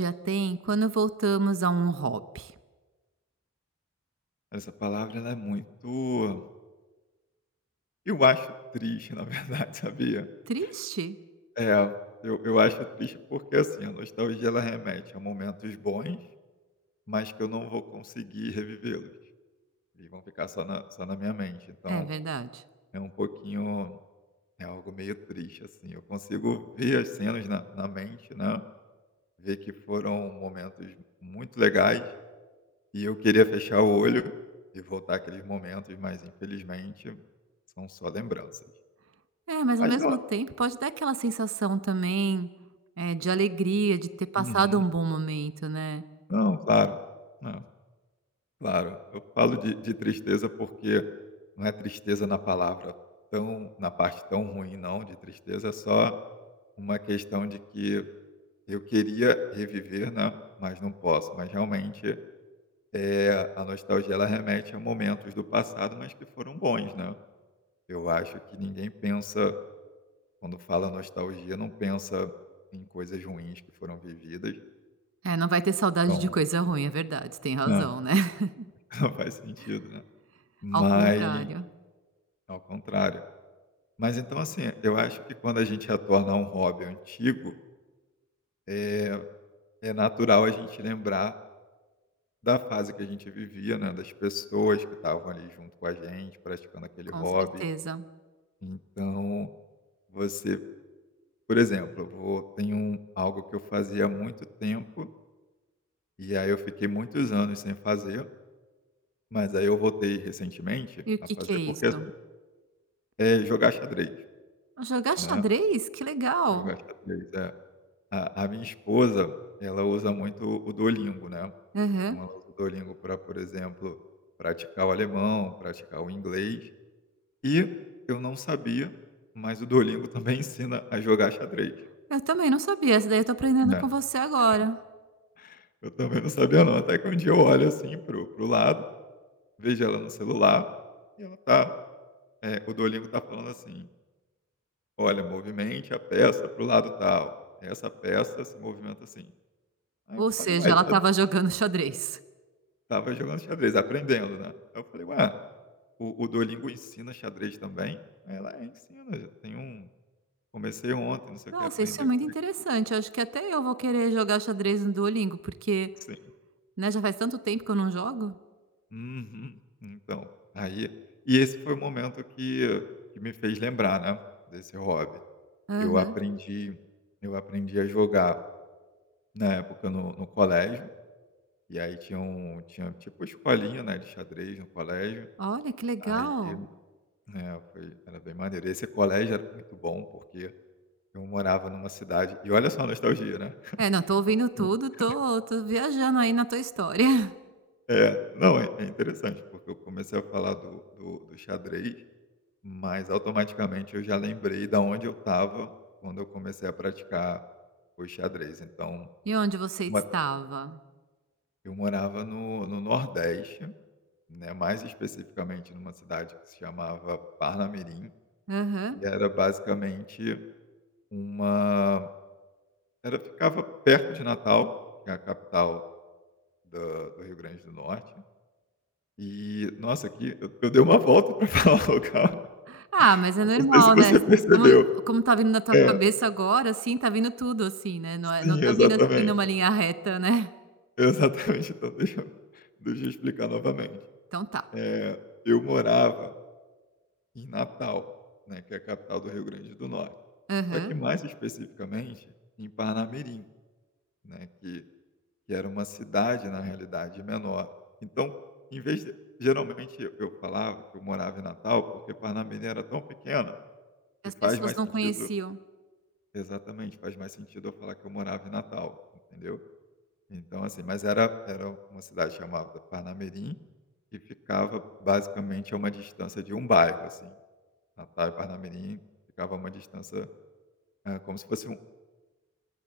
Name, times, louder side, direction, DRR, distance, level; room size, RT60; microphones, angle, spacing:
voice 1, 0.0-2.5 10.5-11.2 21.9-22.6 39.5-42.5 43.0-46.0 75.2-78.6 80.7-81.6 97.1-97.3 97.6-98.0 111.1-112.1 114.8-116.7 121.7-122.2 132.1-134.8 150.2-152.2 161.5-165.9 166.8-168.4 175.7-176.1 185.4-186.6 193.8-197.3 209.3-210.8 218.5-219.0 232.9-234.2 234.5-234.8 235.1-240.5 244.3-244.6 250.5-250.9 264.2-265.6, right 4 dB, 85° right, 16 dB, 0.8 m, -26 dB
voice 2, 4.5-6.4 8.1-8.5 8.7-10.3 11.6-11.9 12.2-16.2 17.1-19.1 20.0-21.6 21.8-22.1 22.9-24.0 24.6-28.6 29.4-29.6 29.9-30.9 31.2-32.1 32.9-34.3 34.7-37.2 37.8-38.5 39.8-40.2 44.4-44.8 46.3-47.0 47.4-47.6 48.6-51.0 51.6-52.9 53.3-56.1 56.8-58.0 58.7-60.3 60.6-62.2 62.9-67.1 67.9-69.5 70.4-72.3 72.7-74.6 76.1-76.3 77.6-77.9 78.9-80.0 80.6-81.5 82.5-83.2 84.0-87.5 88.7-89.2 89.8-91.3 92.4-97.6 98.6-99.5 100.1-100.6 101.5-104.3 104.6-105.1 106.2-108.3 109.3-110.9 111.4-111.5 111.8-111.9 113.2-114.1 115.2-115.4 116.5-116.8 117.1-117.5 118.1-119.3 119.6-121.5 122.1-124.0 124.4-126.6 127.4-127.7 128.1-128.9 129.4-131.7 133.6-133.8 135.4-135.6 135.8-138.8 139.6-140.6 141.2-141.7 142.4-143.9 145.0-147.3 147.6-149.3 150.1-151.0 152.9-155.3 156.0-158.0 158.3-159.9 160.5-162.1 168.9-170.3 170.5-170.9 171.3-172.8 173.2-174.2 174.5-175.1 175.8-176.8 177.2-178.4 179.4-180.9 181.7-182.9 183.2-185.3 186.0-186.7 187.3-190.1 190.3-190.5 191.1-193.8 194.6-194.7 197.9-199.4 199.7-201.9 202.6-205.7 206.0-207.4 208.0-209.1 209.9-210.0 211.6-213.7 214.3-216.3 216.6-218.1 218.9-220.4 221.1-222.1 223.0-224.7 225.1-225.8 226.7-228.0 229.2-232.4 233.1-233.2 233.6-234.9 235.7-236.0 238.4-239.3 241.0-242.2 242.8-244.0 244.7-245.2 245.4-246.3 247.4-248.0 248.5-250.1 250.7-252.2 252.6-253.4 254.3-254.8 255.5-257.7 258.0-258.3 258.7-259.1 259.4-261.8 262.2-263.5 264.4-264.7 265.0-265.3 266.3-268.9 269.3-269.6 270.3-273.5 274.5-277.3 278.2-279.0 279.4-280.3 281.1-281.8, left 3 dB, 45° left, 15 dB, 0.9 m, -28 dB
25.0 x 20.0 x 7.3 m, 1.3 s
head